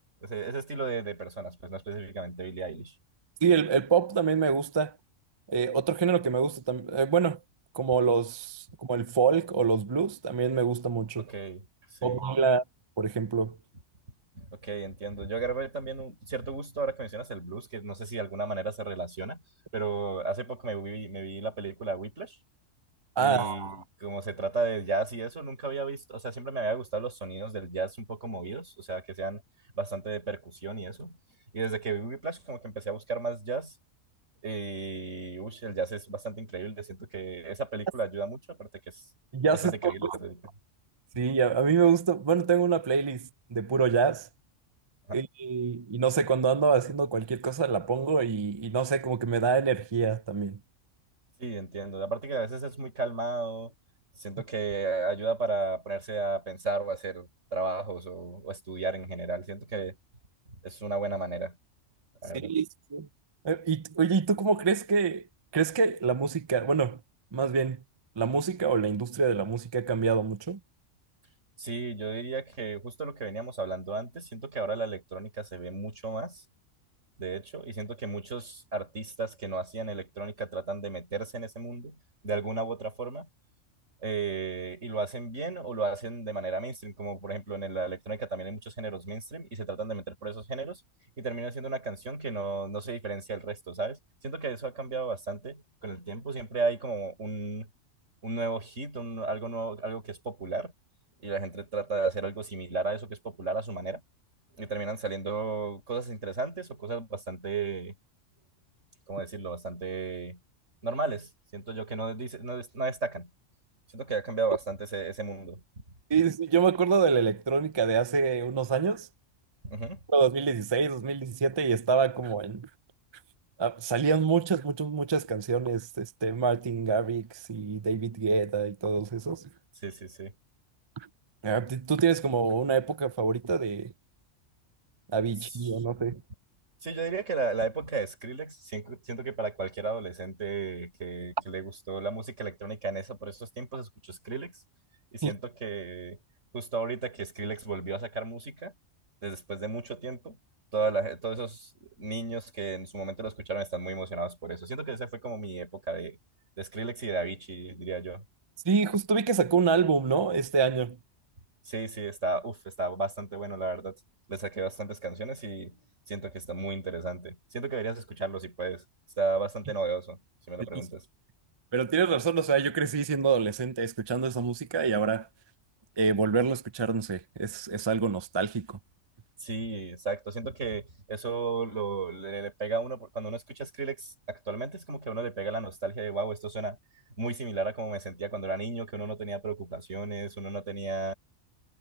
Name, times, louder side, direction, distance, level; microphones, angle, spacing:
voice 1, 0.2-2.9 11.2-11.7 12.0-12.2 14.3-19.4 19.7-22.4 23.2-29.4 29.7-31.1 31.5-33.7 34.4-39.0 39.6-40.4 45.1-45.2 51.4-53.7 54.2-60.0 60.6-61.6 62.2-62.5 71.6-76.4 77.2-82.0 82.2-83.3 84.0-90.8 91.2-97.7 98.2-100.7 101.2-104.0 104.6-107.9 109.1-110.4 110.8-113.3 113.9-115.6 119.6-120.0 129.8-130.3 136.8-144.5 145.1-146.2 146.5-148.7 149.2-150.4 150.7-156.2 156.6-158.2 161.7-164.0 164.3-168.8 169.2-170.2 170.5-171.0 179.4-186.8 187.2-191.1, right 4 dB, 70° right, 4.5 m, -34 dB
voice 2, 3.4-4.9 5.5-7.4 7.8-11.2 12.0-12.6 13.0-13.6 23.2-23.8 39.3-40.2 41.2-44.3 45.1-50.6 62.3-63.1 63.4-65.2 65.5-67.0 67.3-67.8 68.2-70.6 116.1-119.1 120.1-122.7 123.6-129.4 131.0-131.1 131.4-133.9 135.1-136.2 145.2-145.3 158.7-161.0 171.7-175.3 176.0-178.8, right 5 dB, 30° right, 0.5 m, -26 dB
omnidirectional pair, 1.3 m